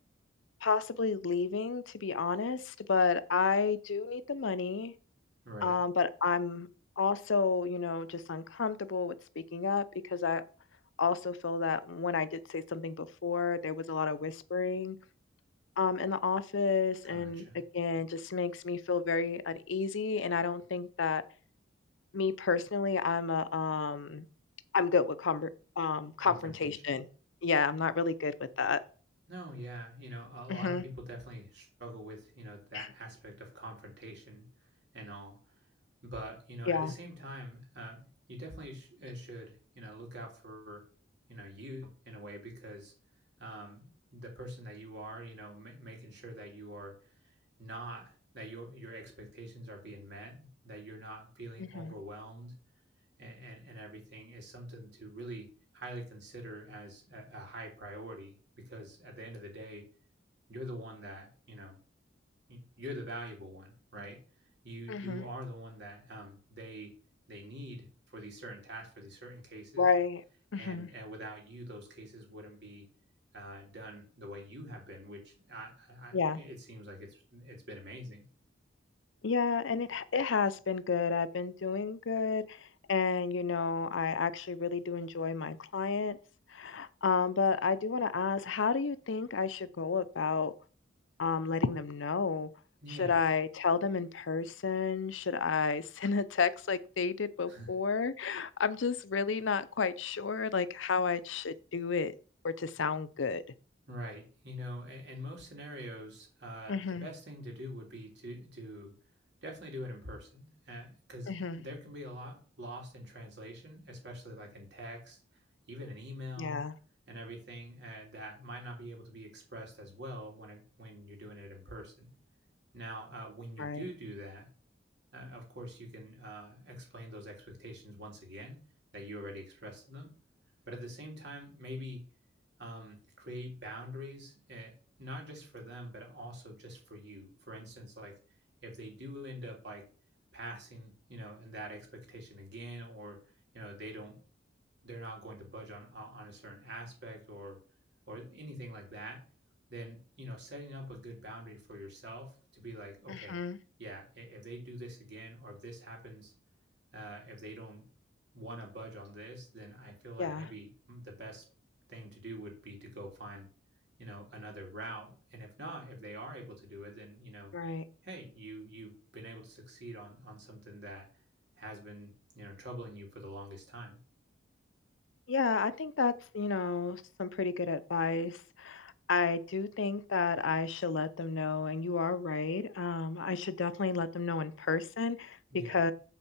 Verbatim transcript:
Possibly leaving, to be honest, but I do need the money, Right. um, but I'm also, you know, just uncomfortable with speaking up because I also feel that when I did say something before, there was a lot of whispering, um, in the office, and Gotcha. again, just makes me feel very uneasy, and I don't think that me personally, I'm a, um I'm good with conver um, Confrontation. confrontation. Yeah, I'm not really good with that. No, yeah, you know, a lot of Mhm. people definitely struggle with, you know, that aspect of confrontation and all. But, you know, at the Yeah. same time, um, you definitely sh- uh, should, you know, look out for, you know, you in a way because um, the person that you are, you know, ma- making sure that you are not, that your your expectations are being met, that you're not feeling Mhm. overwhelmed and, and, and everything is something to really highly consider as a, a high priority because at the end of the day, you're the one that, you know, y- you're the valuable one, right? You you Mhm. are the one that um they they need for these certain tasks for these certain cases, Right. and Mhm. and without you, those cases wouldn't be uh, done the way you have been, which I, I, I Yeah. it seems like it's it's been amazing. Yeah, and it h it has been good. I've been doing good, and, you know, I actually really do enjoy my clients. Um, but I do wanna ask, how do you think I should go about, um, letting them know? Should Yeah. I tell them in person? Should I send a text like they did before? I'm just really not quite sure, like, how I should do it or to sound good. Right. You know, in, in most scenarios, uh, the Mhm. best thing to do would be to to definitely do it in person, because Mhm. there can be a lot lost in translation, especially like in text, even an email, Yeah. and everything uh, that might not be able to be expressed as well when it, when you're doing it in person. Now, uh, when you Right. do do that, uh, of course, you can uh, explain those expectations once again that you already expressed to them. But at the same time, maybe um, create boundaries, uh, not just for them, but also just for you. For instance, like if they do end up like passing, you know, in that expectation again, or you know, they don't, they're not going to budge on on on a certain aspect or or anything like that, then you know setting up a good boundary for yourself to be like, okay, Mhm. yeah, i- if they do this again or if this happens, uh, if they don't want to budge on this, then I feel like Yeah. maybe mm, the best thing to do would be to go find, you know, another route. And if not, if they are able to do it, then you know, Right. hey, you you've been able to succeed on on something that has been, you know, troubling you for the longest time. Yeah, I think that's, you know, some pretty good advice. I do think that I should let them know, and you are right. Um, I should definitely let them know in person Yeah. because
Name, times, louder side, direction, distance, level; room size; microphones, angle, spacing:
voice 1, 0.6-4.9 5.6-6.7 7.0-10.4 11.0-15.0 15.8-17.4 17.7-21.2 22.1-24.3 24.7-25.5 25.8-27.1 27.4-28.8 30.5-30.8 32.7-32.9 36.7-36.9 51.6-51.9 64.9-65.2 69.8-70.2 70.5-70.9 76.1-76.4 79.2-82.6 82.9-86.2 86.5-90.5 91.2-92.5 93.0-102.1 102.4-103.4 106.7-107.1 111.3-111.6 116.4-116.8 123.6-123.8 153.1-153.6 160.2-160.5 167.5-167.8 175.3-185.4 185.6-185.9, left 5 dB, 85° left, 0.6 m, -31 dB
voice 2, 5.4-5.8 17.0-17.6 26.2-27.0 29.3-35.4 36.0-40.8 41.3-42.9 43.4-52.5 53.2-55.5 55.7-59.8 60.5-61.8 62.5-64.2 64.6-66.9 67.3-69.9 70.6-72.8 73.3-78.2 92.8-93.2 97.5-97.7 103.9-108.9 109.4-116.6 117.1-122.1 122.7-124.5 125.1-128.6 128.9-130.1 130.6-132.0 132.6-138.1 138.6-139.8 140.3-143.2 143.5-144.2 144.8-147.6 148.1-149.2 149.7-153.4 153.8-156.3 156.9-157.9 158.3-161.4 161.9-163.5 164.0-167.5 168.0-171.1 171.6-174.0 185.5-185.8, equal, 60° right, 3.1 m, -45 dB
8.3 x 4.4 x 7.1 m
head